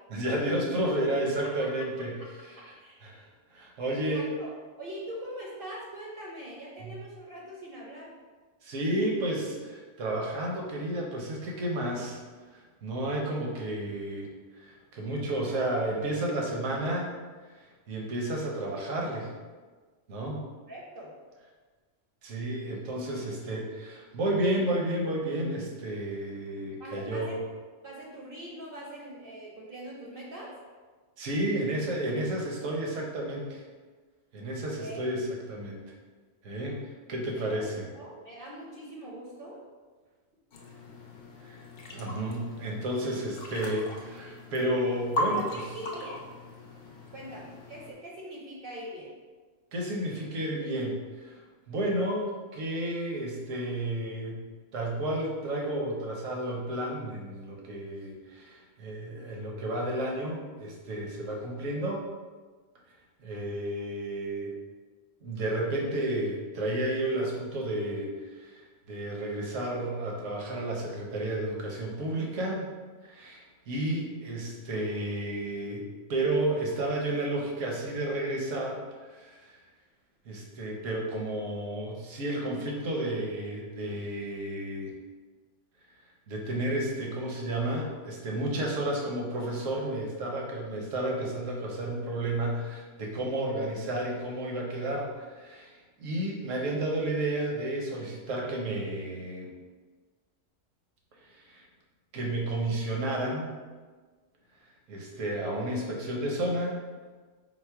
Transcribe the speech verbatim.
Ya Dios proveerá exactamente. Oye. Exacto. Oye, ¿y tú cómo estás? Cuéntame, ya tenemos un rato sin hablar. Sí, pues trabajando, querida, pues es que ¿qué más? No hay como que, que mucho, o sea, empiezas la semana y empiezas a trabajarle, ¿no? Correcto. Sí, entonces, este, voy bien, voy bien, voy bien, este, ¿Vas, vas en, cayó. vas en tu ritmo? ¿Vas en, eh, cumpliendo tus metas? Sí, en esa, en esas estoy exactamente, en esas Ok. estoy exactamente. ¿Eh? ¿Qué te parece? Perfecto. Me da muchísimo gusto. Ajá. Entonces, este, pero bueno, pues, Ir bien. Cuéntame, ¿qué, si- ¿qué significa ir bien? ¿qué significa ir bien? Bueno, que este, tal cual traigo trazado el plan en lo que, eh, en lo que va del año, este, se va cumpliendo. Eh, de repente traía yo el asunto de, de regresar a trabajar a la Secretaría de Educación Pública y este, pero estaba yo en la lógica así de regresar. Este, pero como sí el conflicto de, de, de tener, este, ¿cómo se llama? Este, muchas horas como profesor me estaba, me estaba empezando a causar un problema de cómo organizar y cómo iba a quedar. Y me habían dado la idea de solicitar que me, que me comisionaran este, a una inspección de zona.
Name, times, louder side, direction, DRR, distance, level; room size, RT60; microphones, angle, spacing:
voice 1, 0.1-2.1 3.0-3.3 3.5-4.3 6.8-6.9 8.6-12.2 12.5-14.3 14.6-17.1 17.9-19.3 20.1-20.4 22.2-27.4 31.2-33.6 34.3-35.8 36.4-37.9 41.4-41.6 41.9-45.6 49.7-51.4 51.7-54.4 54.7-62.0 63.2-64.5 65.2-68.6 68.9-72.7 73.0-79.6 80.2-84.9 86.3-99.5 101.4-101.6 102.1-103.5 104.9-106.8, right 1 dB, 75° right, -1 dB, 1.2 m, -32 dB
voice 2, 3.9-8.1 20.7-21.1 26.8-27.4 27.8-30.5 34.8-35.1 37.3-39.6 45.3-46.3 47.1-49.2 88.3-88.4, right 1 dB, 55° right, -4 dB, 0.8 m, -42 dB
sound 1, 40.5-47.9, equal, 60° left, 0.7 m, -38 dB
4.4 x 2.0 x 4.5 m, 1.4 s
omnidirectional pair, 1.3 m